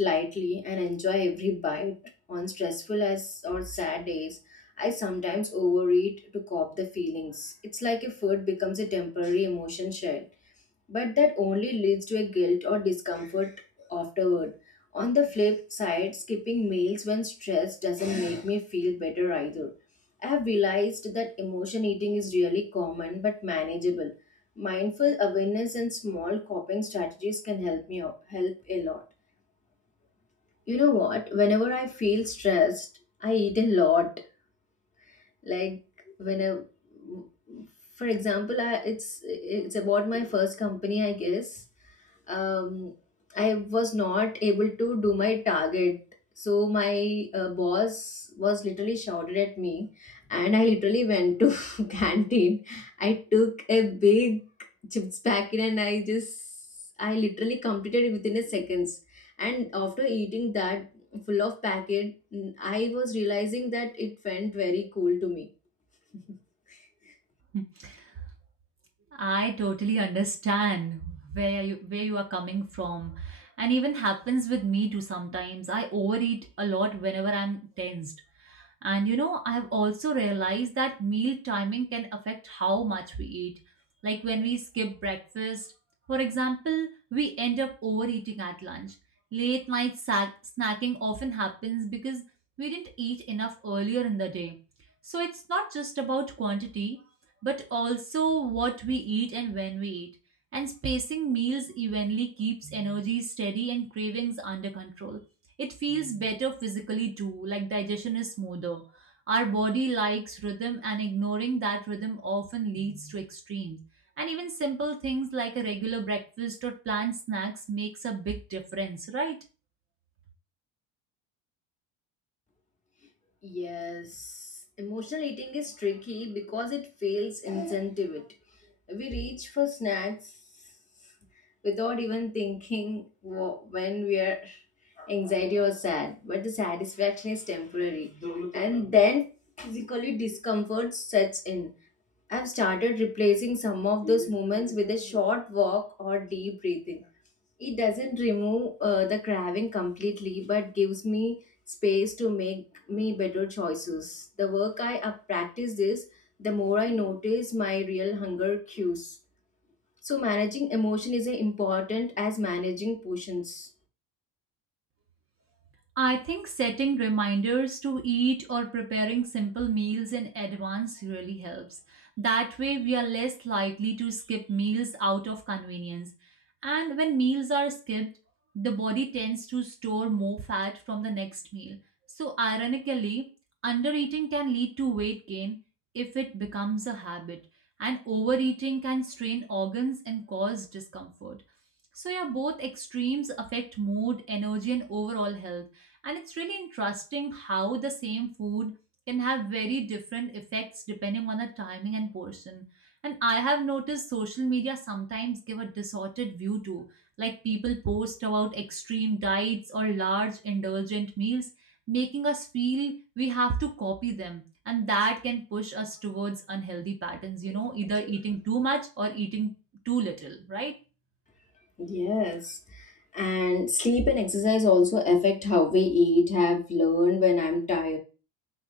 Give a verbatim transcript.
lightly and enjoy every bite. On stressful as or sad days, I sometimes overeat to cope the feelings. It's like if food becomes a temporary emotion shed, but that only leads to a guilt or discomfort afterward. On the flip side, skipping meals when stressed doesn't make me feel better either. I have realized that emotion eating is really common but manageable. Mindful awareness and small coping strategies can help me out, help a lot. You know what? Whenever I feel stressed, I eat a lot. Like whenever, for example, I, it's it's about my first company, I guess. um, I was not able to do my target. So my uh, boss was literally shouted at me, and I literally went to canteen. I took a big chips packet and I just I literally completed it within a seconds. And after eating that full of packet, mm, I was realizing that it went very cool to me. I totally understand where you where you are coming from. And even happens with me too sometimes. I overeat a lot whenever I'm tensed. And you know, I have also realized that meal timing can affect how much we eat. Like when we skip breakfast, for example, we end up overeating at lunch. Late night sack- snacking often happens because we didn't eat enough earlier in the day. So it's not just about quantity, but also what we eat and when we eat. And spacing meals evenly keeps energy steady and cravings under control. It feels better physically too, like digestion is smoother. Our body likes rhythm, and ignoring that rhythm often leads to extremes. And even simple things like a regular breakfast or planned snacks makes a big difference, right? Yes, emotional eating is tricky because it fails incentive. We reach for snacks without even thinking wh- when we are anxiety or sad, but the satisfaction is temporary, and then physically discomfort sets in. I've started replacing some of those moments with a short walk or deep breathing. It doesn't remove uh, the craving completely, but gives me space to make me better choices. The work I uh, practice this, the more I notice my real hunger cues. So managing emotion is as important as managing portions. I think setting reminders to eat or preparing simple meals in advance really helps. That way, we are less likely to skip meals out of convenience. And when meals are skipped, the body tends to store more fat from the next meal. So, ironically, undereating can lead to weight gain if it becomes a habit, and overeating can strain organs and cause discomfort. So, yeah, both extremes affect mood, energy, and overall health. And it's really interesting how the same food can have very different effects depending on the timing and portion. And I have noticed social media sometimes give a distorted view too. Like people post about extreme diets or large indulgent meals, making us feel we have to copy them. And that can push us towards unhealthy patterns, you know, either eating too much or eating too little, right? Yes. And sleep and exercise also affect how we eat. Have learned when I'm tired.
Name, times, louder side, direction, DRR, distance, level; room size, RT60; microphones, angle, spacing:
voice 1, 0.0-2.0 2.3-10.3 10.9-13.5 13.9-14.5 14.9-19.7 20.2-24.1 24.6-29.0 30.7-32.9 33.2-34.1 35.4-35.8 36.2-36.6 37.0-37.2 37.5-37.6 38.0-41.6 42.3-42.9 43.3-46.0 46.4-54.4 54.9-56.4 57.0-60.8 61.1-65.5 123.4-128.2 128.9-130.2 131.6-134.6 135.0-139.2 139.6-141.7 142.3-147.0 147.6-151.4 151.8-152.6 152.9-156.0 156.4-159.2 160.0-163.7 217.5-217.6 218.0-218.1 221.8-228.0, left 4 dB, 20° left, 1 dB, 0.8 m, -27 dB
voice 2, 67.5-68.2 69.2-78.1 78.4-83.5 84.0-85.7 86.1-88.9 89.3-90.3 90.6-92.2 92.6-94.6 95.0-97.0 97.4-100.1 100.5-105.2 105.6-108.8 109.3-113.8 114.2-119.4 166.0-176.1 176.6-178.1 178.5-181.8 182.1-183.3 183.6-185.6 185.9-187.4 187.8-191.4 191.9-198.7 199.1-202.6 203.0-206.8 207.2-211.5 211.9-219.5 219.8-220.7, right 4 dB, 30° right, 3 dB, 0.6 m, -30 dB
3.7 x 2.9 x 2.6 m, 0.33 s
supercardioid pair, 95°, 42 cm